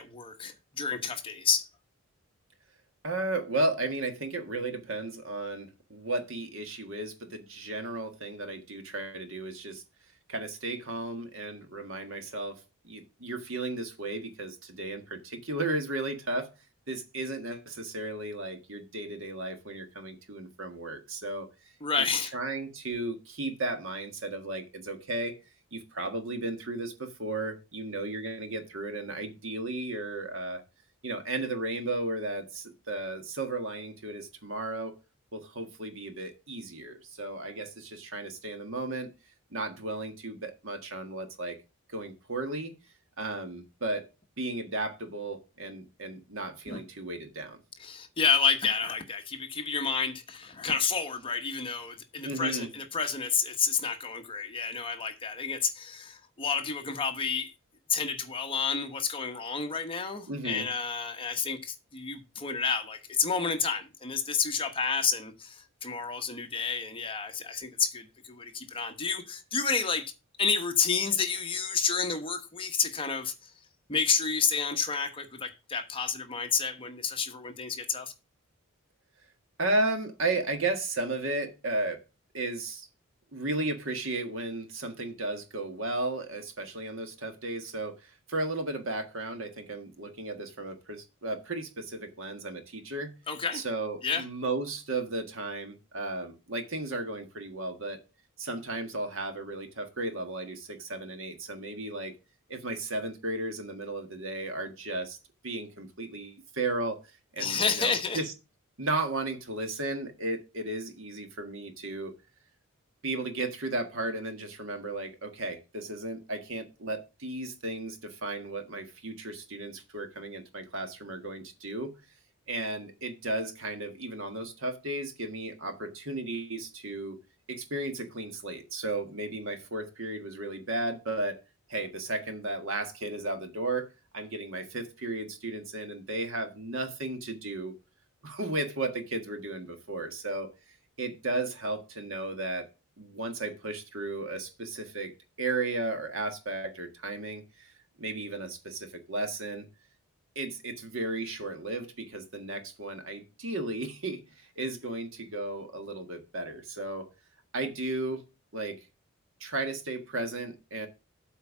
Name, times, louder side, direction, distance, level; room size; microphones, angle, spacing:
voice 1, 0.0-1.7 21.8-22.3 46.7-46.8 47.8-57.5 57.9-70.1 70.4-73.5 73.9-78.1 93.3-93.6 94.0-94.2 107.4-108.2, left 5 dB, 25° left, 1.2 m, -30 dB
voice 2, 3.0-9.8 10.3-16.5 16.9-21.5 22.3-25.4 25.7-30.6 31.0-35.0 35.3-39.1 39.5-41.6 41.9-42.7 43.2-44.1 44.4-47.6 52.2-52.7 60.3-60.7 79.6-82.0 82.3-82.9 83.3-93.2 93.5-98.0 98.4-102.1 102.5-105.2 105.4-107.0 107.3-108.3 108.8-112.1 113.0-122.0 122.5-127.2 127.5-131.4 131.7-133.9 134.1-137.7 138.2-140.5 141.0-142.7 143.0-145.1 145.4-147.7 148.0-149.7 150.3-157.1 157.5-158.2 158.5-158.8 159.4-160.9, right 2 dB, 60° right, 1.6 m, -34 dB
8.1 x 4.5 x 7.2 m
head